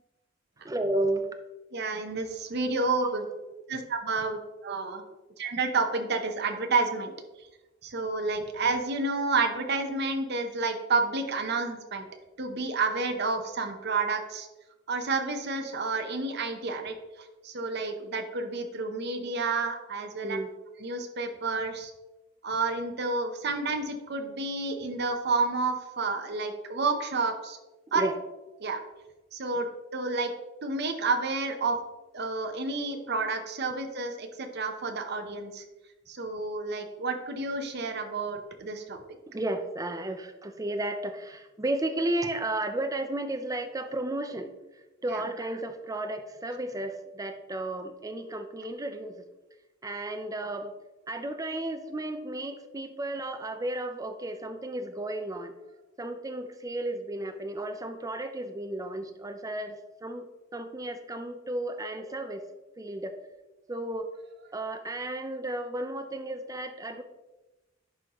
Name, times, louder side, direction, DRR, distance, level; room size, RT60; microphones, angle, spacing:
voice 1, 0.6-1.3 3.0-3.1 20.2-20.5 27.9-28.1 39.3-44.5 45.0-49.1 49.8-50.7 51.1-55.5 56.0-59.8 60.0-60.3 60.5-62.4 62.8-63.1 63.7-64.1 64.5-67.0, right 1 dB, 20° right, 7 dB, 0.5 m, -33 dB
voice 2, 1.7-3.3 3.7-5.0 5.4-7.1 7.8-12.1 12.4-14.5 14.9-16.9 17.4-20.4 20.8-21.9 22.4-27.6 27.9-28.1 28.6-28.8 29.3-29.7 29.9-30.3 30.6-31.8 32.1-35.6 36.1-39.0 45.1-45.2, right 3 dB, 60° right, 6 dB, 0.8 m, -30 dB
11.0 x 4.0 x 3.0 m, 1.1 s
head